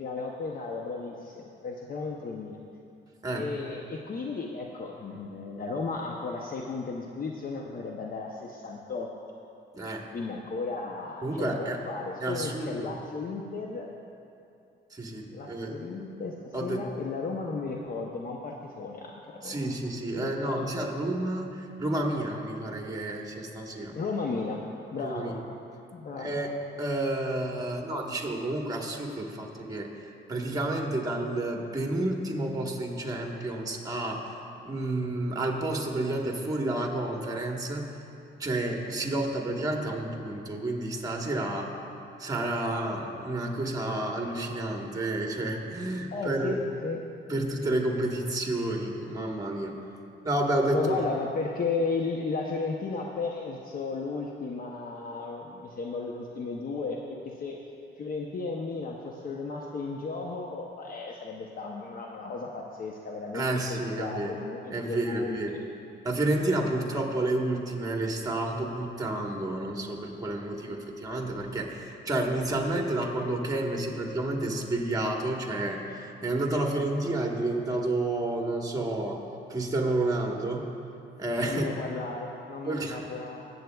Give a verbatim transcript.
la Coppa Italia, bravissimo, perfettamente il Milan. Eh, E, e quindi, ecco, mh, la Roma ha ancora sei punti a disposizione, poi dovrebbe andare a sessantotto, eh. quindi ancora fila Comunque da è, toccare. è Sono il assurdo. Lazio-Inter, Sì, sì. eh, Lazio-Inter ho stasera e detto. la Roma non mi ricordo, ma un partitone anche la Sì, Roma. sì, sì. Eh, no, mi sa Roma, Roma-Milan mi pare che sia stasera. Roma-Milan, bravo, Roma-Milan. bravo. E, eh, no, dicevo comunque è assurdo il fatto che praticamente dal penultimo posto in Champions a, mh, al posto praticamente fuori dalla conference, cioè si lotta praticamente a un punto, quindi stasera sarà una cosa allucinante, cioè, Eh sì, per, sì. per tutte le competizioni, mamma mia. No, vabbè, ho Ma detto, guarda, perché il- la Fiorentina ha perso l'ultima, mi sembra le ultime due, perché se Fiorentina e Milan fossero rimaste in gioco, eh, sarebbe stata una, una cosa pazzesca, veramente eh sì, è vero, è spettacolare. vero, è vero. La Fiorentina purtroppo le ultime le sta un po' buttando, non so per quale motivo effettivamente, perché cioè, inizialmente da quando Ken si è praticamente svegliato, cioè è andato alla Fiorentina, è diventato, non so, Cristiano Ronaldo. Eh, Non me ne parlare, non me ne parlare.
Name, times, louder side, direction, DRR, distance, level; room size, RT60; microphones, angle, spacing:
voice 1, 0.0-2.6 3.3-9.1 10.1-13.9 15.3-19.1 19.4-19.7 20.1-20.6 23.9-25.4 25.9-26.4 46.1-47.0 47.3-47.4 50.7-57.6 58.0-65.7 81.4-83.5, left 4 dB, 45° left, 0 dB, 0.8 m, -34 dB
voice 2, 9.7-10.1 11.2-11.8 12.2-12.9 14.9-15.8 16.5-16.9 19.4-23.9 25.0-25.4 26.2-34.3 34.6-37.9 38.4-41.7 42.2-46.6 47.3-49.8 50.2-51.0 63.3-64.3 64.7-65.5 66.0-79.2 79.5-80.6 81.2-81.7 82.6-83.0, right 2 dB, 20° right, 0 dB, 1.4 m, -30 dB
19.5 x 7.9 x 2.3 m, 2.6 s
cardioid pair, 90°, 20 cm